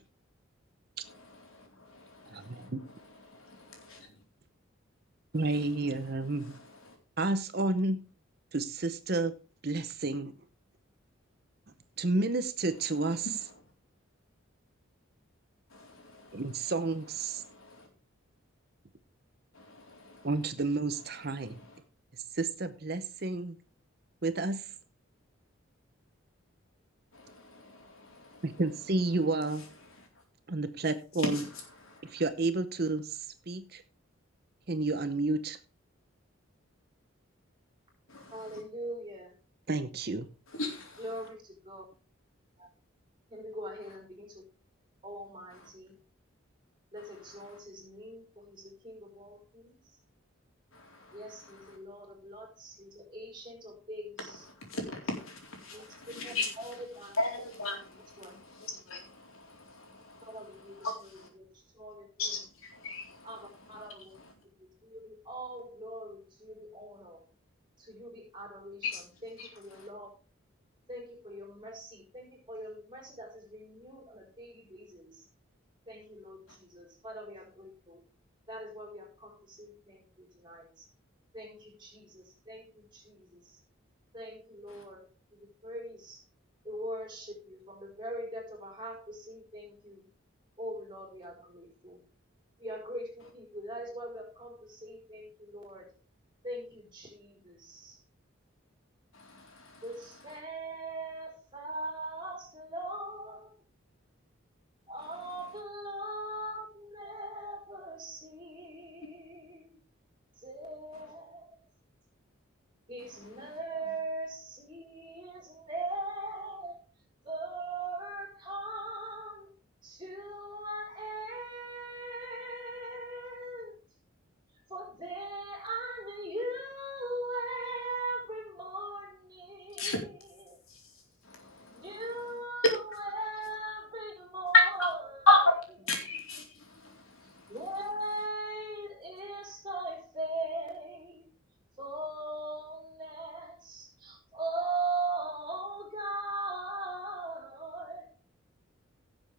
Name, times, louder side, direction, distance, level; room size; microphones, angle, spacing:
voice 1, 2.3-2.8 5.3-6.6 7.2-8.0 8.5-9.3 9.6-10.3 12.0-13.5 16.3-17.4 20.2-21.6 22.3-23.6 24.2-24.6 28.4-29.6 30.5-31.4 32.0-33.8 34.7-35.6 39.7-40.3, right 2 dB, 50° right, 0.8 m, -31 dB
voice 2, 38.3-39.3 41.0-41.8 42.6-42.7 43.3-44.3 45.0-46.0 46.9-49.7 51.1-54.5 55.7-55.8 56.2-57.1 58.2-58.4 60.3-61.5 61.8-62.4 63.2-64.2 64.6-67.2 67.9-70.1 70.9-75.1 75.9-78.0 78.5-80.8 81.3-83.6 84.1-85.1 85.3-86.2 86.6-90.1 90.6-92.0 92.6-95.9 96.4-98.0 99.8-103.5 104.9-109.7 110.4-111.5 112.9-116.8 117.2-119.5 119.8-123.8 124.7-130.6 131.7-135.3 137.5-141.2 141.8-148.2, right 2 dB, 20° right, 4.7 m, -40 dB
voice 3, 40.6-41.0 54.7-54.8 55.1-56.7 57.2-57.8 58.6-59.0 60.8-60.9 62.2-62.4 62.8-63.0 68.8-69.0 69.4-69.5 129.8-130.0 134.5-134.9 135.3-135.5 135.9-136.4, left 2 dB, 85° left, 4.0 m, -28 dB
17.0 x 7.1 x 3.5 m
head